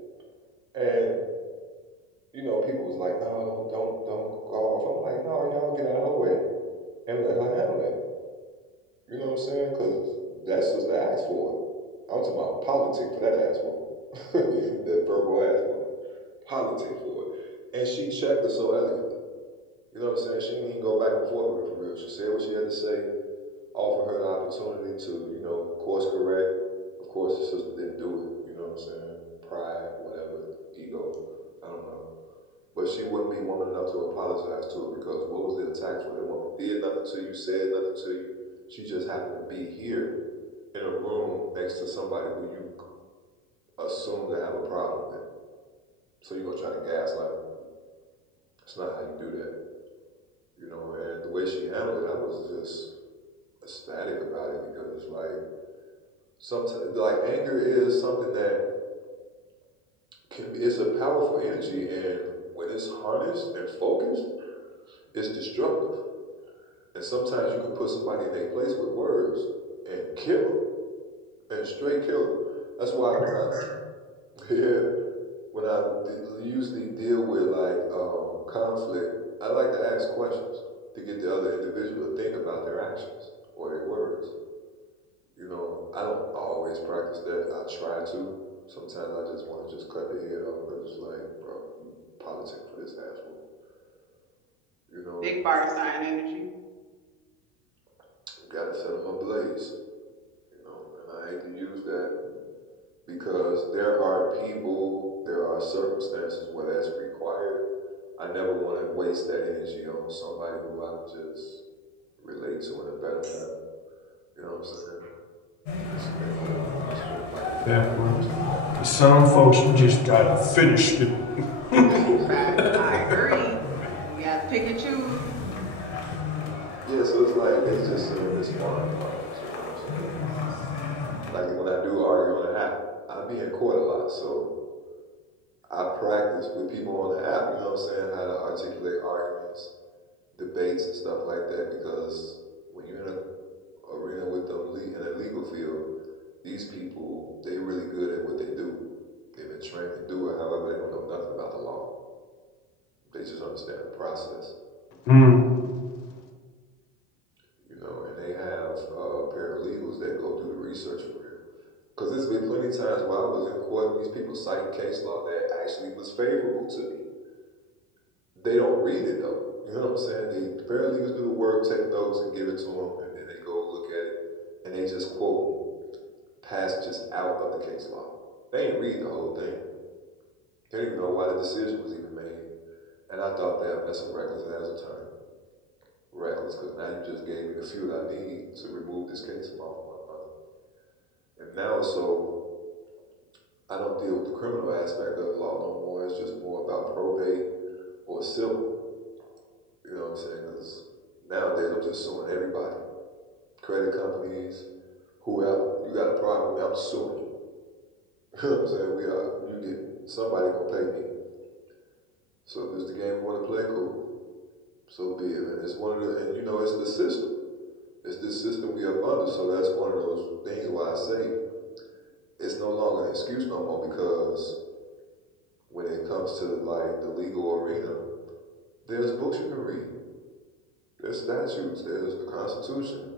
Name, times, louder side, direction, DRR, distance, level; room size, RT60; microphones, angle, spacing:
voice 1, 0.7-1.2 2.3-6.4 7.1-7.9 9.1-10.0 10.3-11.5 12.1-13.7 14.1-15.8 16.4-19.0 19.9-23.0 23.7-26.5 27.1-29.2 29.4-30.4 30.7-31.1 31.6-32.0 32.8-38.3 38.7-40.1 40.7-42.6 43.8-45.2 46.2-47.3 48.8-49.5 50.6-52.9 53.6-55.4 56.4-58.5 60.3-64.6 64.9-66.0 66.9-69.4 69.9-70.5 71.5-73.8 74.3-74.8 75.5-79.1 79.4-80.4 80.9-83.3 83.6-84.2 85.4-88.3 88.8-91.9 92.2-93.3 94.9-95.3 98.4-99.7 100.6-102.1 103.1-107.6 108.2-111.6 112.2-113.5 114.4-115.1 115.9-118.6 121.9-122.6 126.8-130.1 131.3-132.7 133.1-134.5 135.7-139.7 140.4-142.3 142.7-143.2 143.8-145.8 146.4-148.7 149.3-151.8 153.1-154.5 157.7-161.4 162.0-166.9 168.4-169.4 169.6-174.1 174.6-175.5 176.4-178.1 178.5-179.6 180.7-182.4 183.1-185.0 186.1-190.2 191.4-192.2 193.7-197.4 198.1-198.6 199.8-200.8 201.2-202.7 203.6-204.6 205.2-207.1 208.3-209.8 210.1-211.0 212.5-213.9 214.9-217.2 218.0-221.3 222.4-224.5 225.7-228.0 228.9-229.8 231.0-233.1, right 1 dB, 15° right, 0 dB, 0.3 m, -29 dB
voice 2, 95.2-96.4 122.3-123.6 124.1-125.3, right 4 dB, 70° right, 3 dB, 0.7 m, -27 dB
sound 1, 115.6-131.4, left 4 dB, 90° left, 0.7 m, -32 dB
voice 3, 117.6-118.2 118.8-122.0 123.8-123.9 155.1-155.4, left 3 dB, 55° left, 3 dB, 0.5 m, -18 dB
3.3 x 3.0 x 2.5 m, 1.5 s
supercardioid pair, 155°, 32 cm